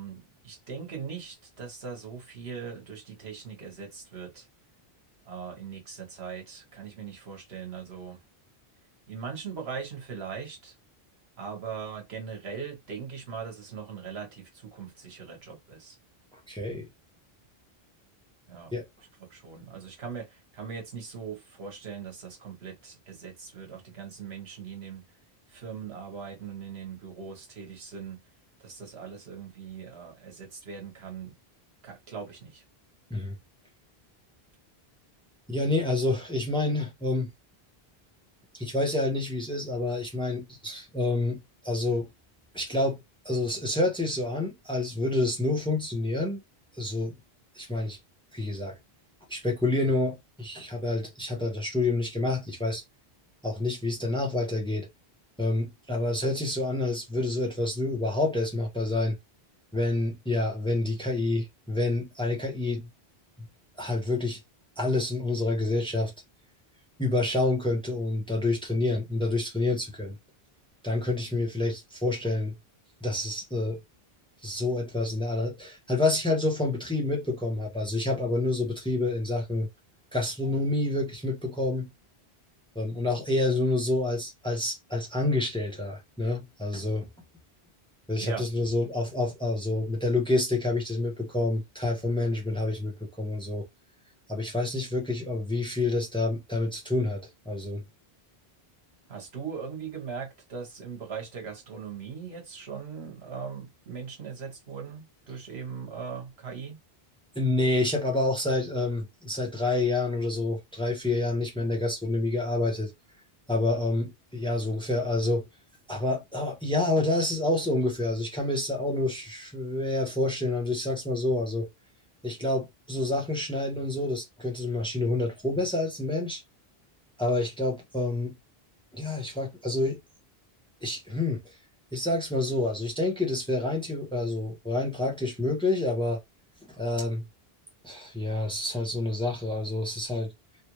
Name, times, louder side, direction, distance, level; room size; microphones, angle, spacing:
voice 1, 0.0-4.5 5.2-8.2 9.1-10.7 11.4-16.0 18.5-18.7 19.2-25.0 25.5-28.2 28.6-31.3 31.8-32.6 88.2-88.5 99.1-106.8, right 6 dB, 80° right, 1.4 m, -40 dB
voice 2, 16.3-16.9 18.7-18.8 33.1-33.4 35.5-37.3 38.5-42.1 42.5-43.0 43.2-46.4 46.7-47.2 47.5-48.0 48.3-48.7 49.3-52.8 53.4-54.9 55.4-59.2 59.7-62.9 63.8-64.4 64.8-66.1 67.0-70.2 70.8-72.5 73.0-73.8 74.4-79.7 80.1-81.9 82.7-87.1 88.1-93.6 94.3-97.8 107.3-112.9 113.5-115.4 115.9-121.7 122.2-126.4 127.2-128.3 128.9-130.0 130.8-131.6 131.9-136.2 136.7-137.2 137.8-140.3, left 2 dB, 5° left, 0.9 m, -28 dB
3.2 x 2.5 x 3.0 m
omnidirectional pair, 1.0 m